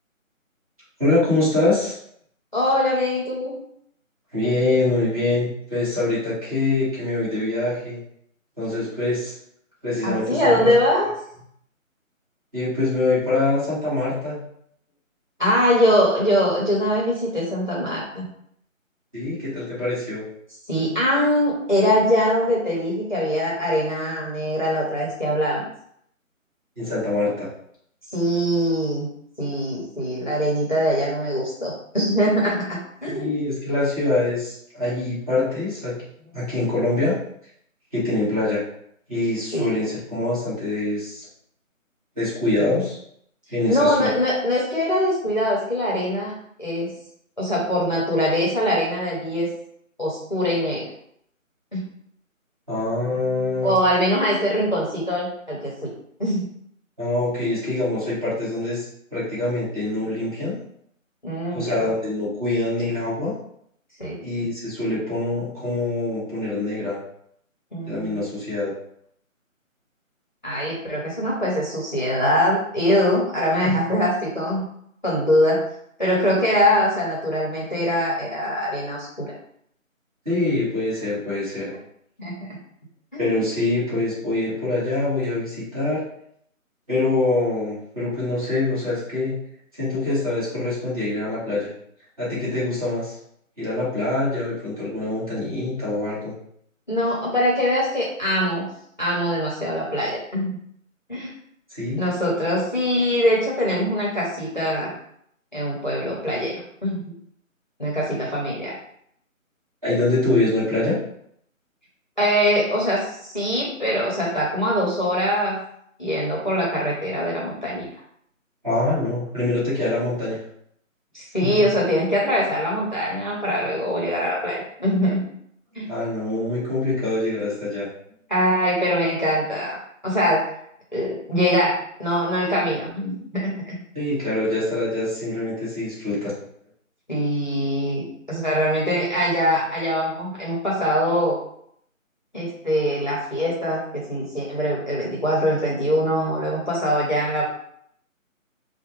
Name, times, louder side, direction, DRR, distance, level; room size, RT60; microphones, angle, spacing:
voice 1, 1.0-1.9 4.3-8.0 8.6-9.4 9.8-10.7 12.5-14.4 19.1-20.2 26.8-27.5 33.1-35.9 36.3-37.2 37.9-38.6 39.1-41.3 42.2-42.9 43.5-44.1 52.7-53.7 57.0-58.8 59.1-60.6 61.5-63.3 64.2-67.0 67.9-68.7 73.6-73.7 80.2-81.7 83.2-86.0 86.9-89.3 89.8-91.7 92.2-93.2 93.6-96.3 101.7-102.0 109.8-111.0 118.6-120.4 121.4-121.5 125.9-127.9 133.9-136.3, left 2 dB, 25° right, -10 dB, 1.4 m, -24 dB
voice 2, 2.5-3.6 10.0-11.1 15.4-18.2 20.7-25.6 28.1-29.1 29.4-33.3 39.5-39.7 43.7-46.3 46.6-46.9 47.4-49.5 50.0-50.9 51.7-51.8 53.6-55.7 56.2-56.5 61.2-61.9 64.0-64.2 67.7-68.2 70.4-74.6 75.0-75.6 76.0-79.3 82.2-82.5 83.1-83.4 96.9-98.7 99.0-100.5 101.1-101.3 101.9-104.9 105.5-107.1 107.8-108.7 112.2-115.6 116.0-117.9 121.1-125.2 125.7-125.9 128.3-129.8 130.0-130.4 130.9-133.8 137.1-141.4 142.3-147.5, equal, 35° left, -5 dB, 0.7 m, -22 dB
4.5 x 2.2 x 3.0 m, 0.69 s
figure-of-eight pair, 175°, 41 cm